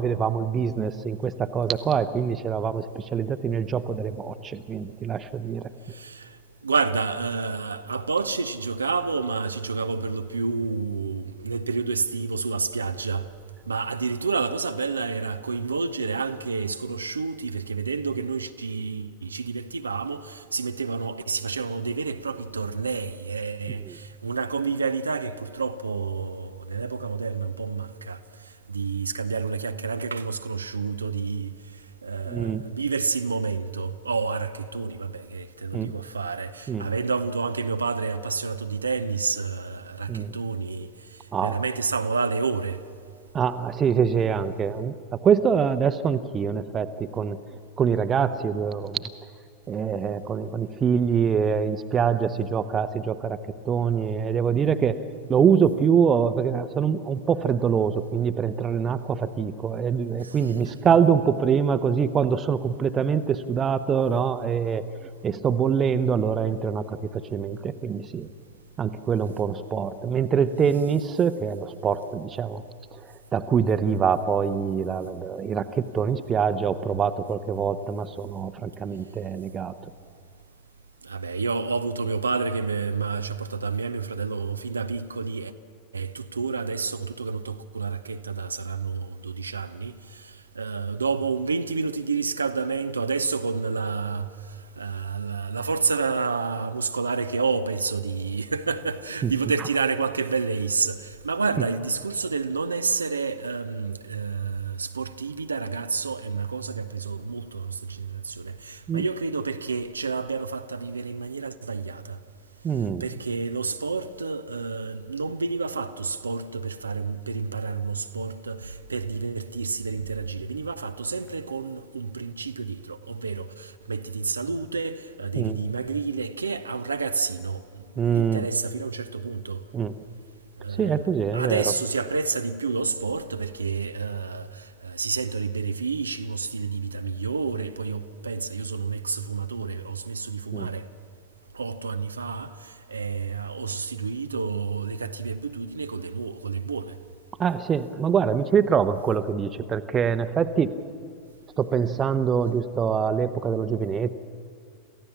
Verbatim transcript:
vedevamo il business in questa cosa qua e quindi ci eravamo specializzati nel gioco delle bocce, quindi ti lascio dire. Guarda, uh, a bocce ci giocavo, ma ci giocavo per lo più nel periodo estivo sulla spiaggia, ma addirittura la cosa bella era coinvolgere anche sconosciuti, perché vedendo che noi ci, ci divertivamo si mettevano e si facevano dei veri e propri tornei, eh, mm. una convivialità che purtroppo nell'epoca moderna un po' manca, di scambiare una chiacchiera anche con uno sconosciuto, di eh, mm. viversi il momento, o oh, a racchettoni, vabbè, che te lo mm. dico a fare, mm. avendo avuto anche mio padre appassionato di tennis, eh, racchettoni, mm. ah. veramente stavano là le ore. Ah, sì, sì, sì, anche. Questo adesso anch'io, in effetti, con, con i ragazzi, eh, con, con i figli, eh, in spiaggia si gioca, si gioca a racchettoni e devo dire che lo uso più perché sono un, un po' freddoloso, quindi per entrare in acqua fatico e, e quindi mi scaldo un po' prima, così quando sono completamente sudato, no, e, e sto bollendo, allora entro in acqua più facilmente, quindi sì, anche quello è un po' uno sport. Mentre il tennis, che è lo sport, diciamo, da cui deriva poi la, la, i racchettoni in spiaggia, ho provato qualche volta, ma sono francamente negato. Vabbè, io ho avuto mio padre che mi ci ha portato a me e mio fratello fin da piccoli e, e tuttora adesso, con tutto che non tocco una racchetta da saranno dodici anni, eh, dopo un venti minuti di riscaldamento, adesso con la, la, la forza muscolare che ho, penso di, di poter tirare qualche bella ace. Ma guarda, il discorso del non essere um, eh, sportivi da ragazzo è una cosa che ha preso molto la nostra generazione, ma io credo perché ce l'abbiano fatta vivere in maniera sbagliata, mm. perché lo sport eh, non veniva fatto sport per, fare, per imparare uno sport, per divertirsi, per interagire, veniva fatto sempre con un principio dietro, ovvero mettiti in salute, eh, devi mm. dimagrire, che a un ragazzino mm. interessa fino a un certo punto. Mm. Sì, è così, è adesso vero. Si apprezza di più lo sport perché eh, si sentono i benefici, uno stile di vita migliore. Poi io penso, io sono un ex fumatore, ho smesso di fumare otto anni fa e ho sostituito le cattive abitudini con le, con le buone. Ah sì, ma guarda, mi ci ritrovo in quello che dici, perché in effetti sto pensando giusto all'epoca dello giovinetto,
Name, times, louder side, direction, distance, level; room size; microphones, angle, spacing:
voice 1, 0.0-5.7 23.9-24.0 32.3-32.6 35.7-35.9 36.7-36.9 40.1-40.3 41.3-41.6 43.3-44.9 45.2-47.4 47.8-49.1 49.7-53.4 53.6-55.0 55.3-64.8 65.2-68.3 68.8-72.6 72.9-79.7 99.2-99.3 108.9-109.0 112.6-113.0 125.4-125.6 128.0-128.5 129.7-130.0 130.7-131.6 140.5-140.7 147.4-150.8 151.6-154.1, right 7 dB, 25° right, 0.9 m, -24 dB
voice 2, 5.8-13.3 13.7-42.8 60.2-60.5 81.0-85.5 85.9-112.2 112.8-127.8 128.1-129.6 130.6-131.0 131.3-140.9 141.5-147.0, right 4 dB, 75° right, 0.7 m, -29 dB
28.0 x 15.0 x 7.3 m
figure-of-eight pair, 90°, 0 cm